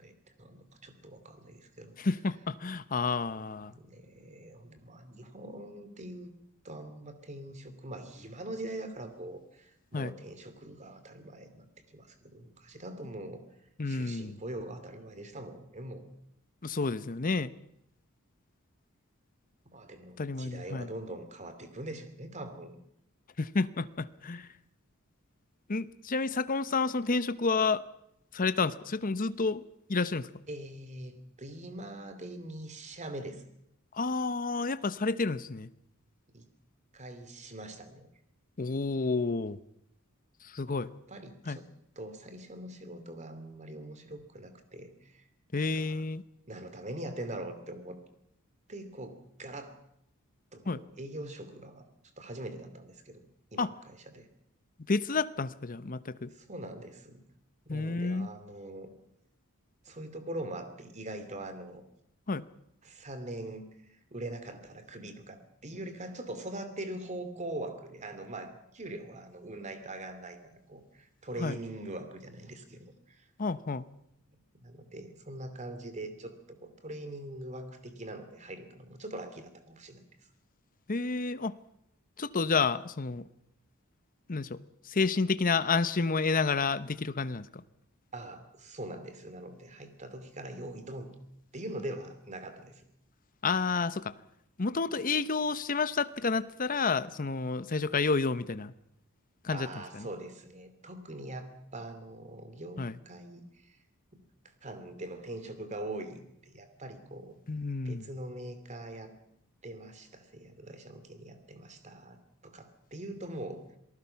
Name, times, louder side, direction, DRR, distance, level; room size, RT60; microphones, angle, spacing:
voice 1, 0.0-2.0 3.4-6.3 6.6-13.4 13.9-16.0 19.7-22.8 30.5-33.5 36.3-36.5 36.9-38.1 40.7-40.8 41.1-41.7 42.0-45.3 45.5-46.0 46.5-48.0 48.7-49.8 50.5-51.8 52.2-54.3 56.3-57.2 57.6-58.9 59.8-61.8 62.8-73.3 74.5-80.0 88.1-91.1 91.5-92.9 99.5-103.8 104.1-104.2 104.6-107.4 107.8-109.1 109.6-113.7, right 1 dB, 35° right, 9 dB, 2.7 m, -43 dB
voice 2, 2.0-3.7 9.9-10.1 13.8-14.4 16.6-17.5 20.2-20.9 23.4-24.5 25.7-27.8 28.3-29.6 29.9-30.3 33.9-35.7 38.6-39.6 40.4-40.9 41.5-41.6 45.5-46.2 50.7-50.8 53.6-53.7 54.9-56.3 57.7-58.3 62.3-62.4 71.4-71.6 73.4-73.8 80.9-81.5 82.2-83.3 84.3-84.6 84.9-87.5 93.4-94.1 94.6-98.7 99.4-99.7 99.9-100.1 102.8-103.0 107.5-108.1, left 4 dB, 40° left, 14 dB, 0.9 m, -30 dB
27.5 x 19.0 x 5.8 m, 0.75 s
head